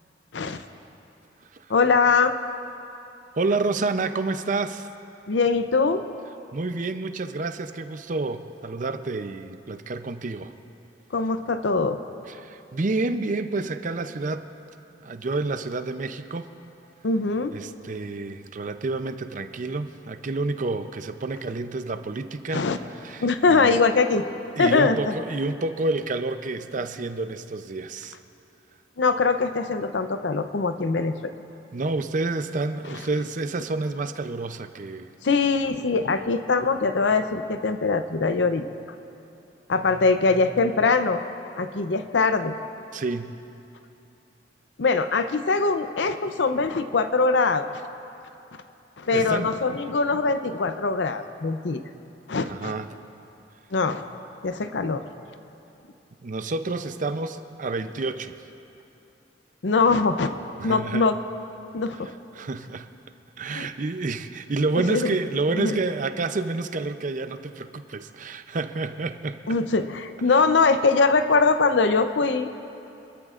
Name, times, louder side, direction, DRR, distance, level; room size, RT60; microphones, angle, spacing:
voice 1, 0.3-0.6 1.7-2.4 5.3-6.0 11.1-12.0 17.0-17.5 22.5-22.8 23.2-24.2 24.6-25.1 29.0-31.1 35.2-38.6 39.7-41.2 41.6-42.5 44.8-47.7 49.0-51.8 52.3-52.7 53.7-54.0 54.4-55.0 59.6-60.3 60.6-61.2 61.7-62.1 63.5-63.7 64.9-65.1 65.6-65.7 69.5-72.5, left 4 dB, 75° left, 9 dB, 0.6 m, -22 dB
voice 2, 3.4-4.9 6.5-10.5 12.3-14.5 15.0-16.5 17.5-22.7 23.0-23.8 24.6-28.2 31.7-35.1 42.9-43.3 49.1-49.5 52.4-52.9 56.2-58.3 60.6-61.1 62.3-62.9 63.4-69.4, right 3 dB, 45° right, 9 dB, 0.6 m, -29 dB
27.0 x 13.0 x 2.5 m, 2.8 s
head